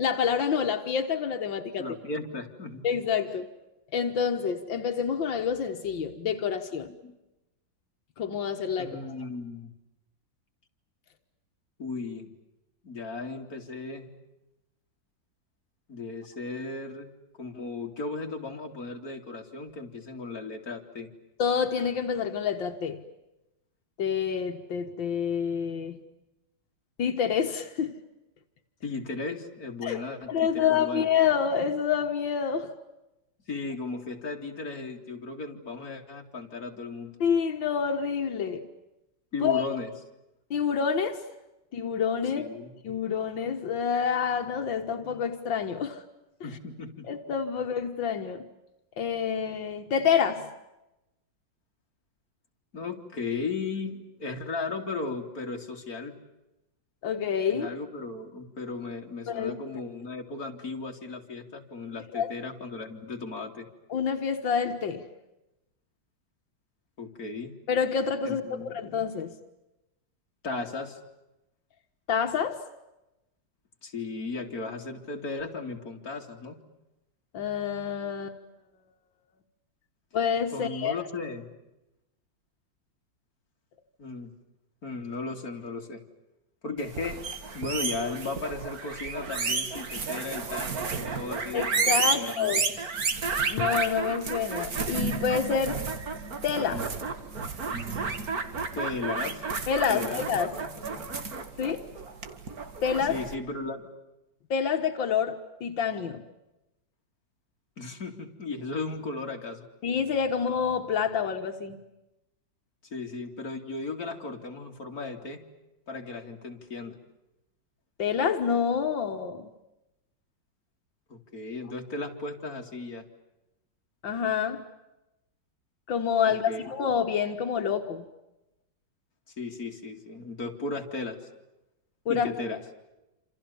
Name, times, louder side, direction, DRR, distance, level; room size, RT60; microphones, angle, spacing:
voice 1, 0.0-1.9 2.8-3.5 3.9-6.9 8.2-8.9 21.4-23.0 24.0-26.0 27.0-27.9 29.8-30.0 30.3-32.7 37.2-38.7 39.4-39.7 40.5-41.2 41.7-42.5 42.8-46.0 47.0-48.5 49.0-50.5 57.0-57.7 59.3-59.5 62.1-62.3 63.9-65.0 67.7-69.3 72.1-72.6 77.3-78.4 80.1-81.0 91.5-92.6 93.5-95.8 96.4-96.9 99.7-100.6 100.9-101.0 101.6-101.8 102.8-103.1 104.5-106.2 109.8-111.8 118.0-119.5 124.0-124.6 125.9-128.1 132.1-132.3, left 7 dB, 90° left, 5 dB, 2.3 m, -27 dB
voice 2, 1.8-2.8 7.0-7.2 8.8-9.7 11.8-12.3 12.8-14.1 15.9-17.1 17.4-21.1 28.8-31.0 33.5-37.1 39.3-39.9 42.4-42.7 46.4-47.1 52.7-56.1 57.5-63.6 67.0-67.5 68.2-68.9 70.4-71.0 73.8-76.6 80.5-81.5 84.0-84.3 84.8-86.0 86.6-87.2 87.5-92.5 98.8-99.4 99.9-100.2 103.1-103.9 107.8-109.7 112.9-115.4 115.9-117.0 121.1-123.0 126.3-126.7 129.4-131.2 132.1-132.6, left 3 dB, 50° left, 2 dB, 3.5 m, -36 dB
sound 1, 86.8-103.3, right 4 dB, 50° right, 2.5 m, -32 dB
28.5 x 27.5 x 7.1 m, 0.96 s
omnidirectional pair, 2.0 m